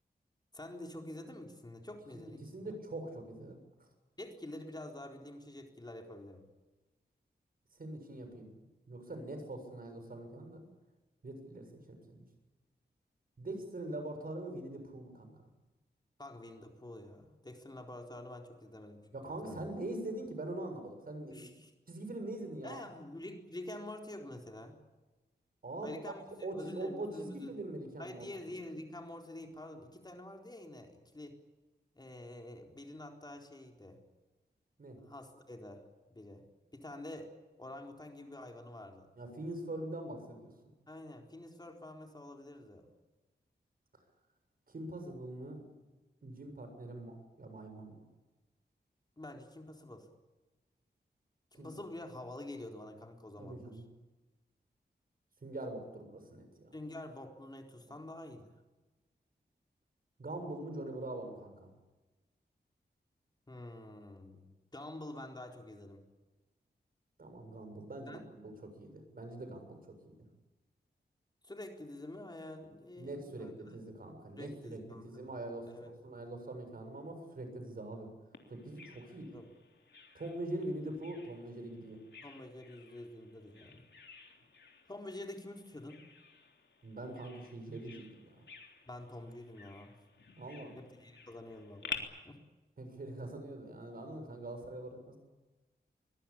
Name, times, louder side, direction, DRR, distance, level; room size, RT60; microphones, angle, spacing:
voice 1, 0.5-2.8 4.2-6.5 16.2-19.7 21.3-21.7 22.6-24.8 25.8-27.5 28.0-31.4 31.9-34.0 35.0-35.8 36.1-36.5 36.7-37.3 37.6-39.1 40.9-42.9 49.2-50.1 51.5-53.8 56.7-58.5 63.5-66.0 68.1-68.3 71.4-73.7 74.4-75.1 75.7-75.9 79.3-79.5 82.2-83.9 84.9-86.0 88.9-90.0 90.8-92.4, left 1 dB, 25° left, 3 dB, 4.1 m, -47 dB
voice 2, 2.4-3.9 7.8-10.6 11.2-12.2 13.4-15.3 19.1-21.5 21.9-22.8 25.6-26.1 26.4-28.3 34.8-35.0 39.2-40.5 44.7-45.7 46.2-48.0 51.5-51.7 53.4-53.9 55.4-56.8 60.2-61.7 67.2-69.8 70.0-70.3 73.0-78.1 78.5-79.4 80.1-82.0 86.8-88.4 90.4-90.8 92.8-95.2, right 1 dB, 55° right, 7 dB, 7.2 m, -43 dB
Bird vocalization bird call bird song, 78.3-92.0, left 6 dB, 90° left, 3.5 m, -51 dB
24.5 x 21.5 x 8.8 m, 1.1 s
wide cardioid pair, 110°, 18 cm